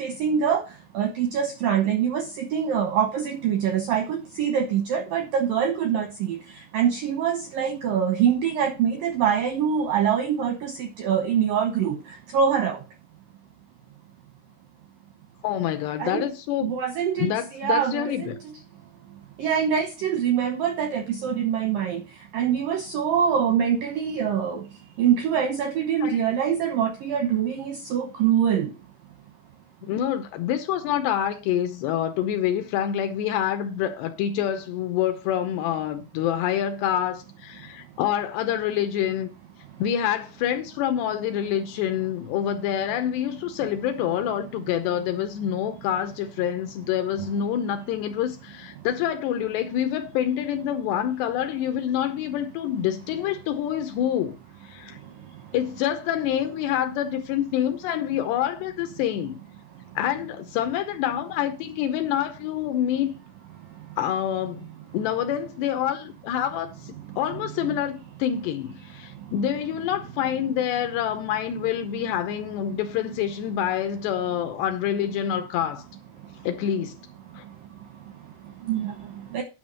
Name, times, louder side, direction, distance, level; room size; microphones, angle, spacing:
voice 1, 0.0-12.8 16.0-16.3 16.6-18.5 19.4-24.7 25.0-28.7 48.8-48.9 54.9-55.5 63.7-64.0 69.1-69.3 76.2-76.4 77.4-79.4, right 8 dB, 75° right, 2.0 m, -25 dB
voice 2, 15.4-16.8 17.2-18.4 26.0-26.2 29.8-39.3 39.8-54.4 54.6-55.0 55.5-59.4 60.0-63.1 64.0-75.8 76.4-77.0 77.4-77.5, left 10 dB, 75° left, 2.7 m, -27 dB
9.6 x 6.0 x 6.2 m
omnidirectional pair, 5.5 m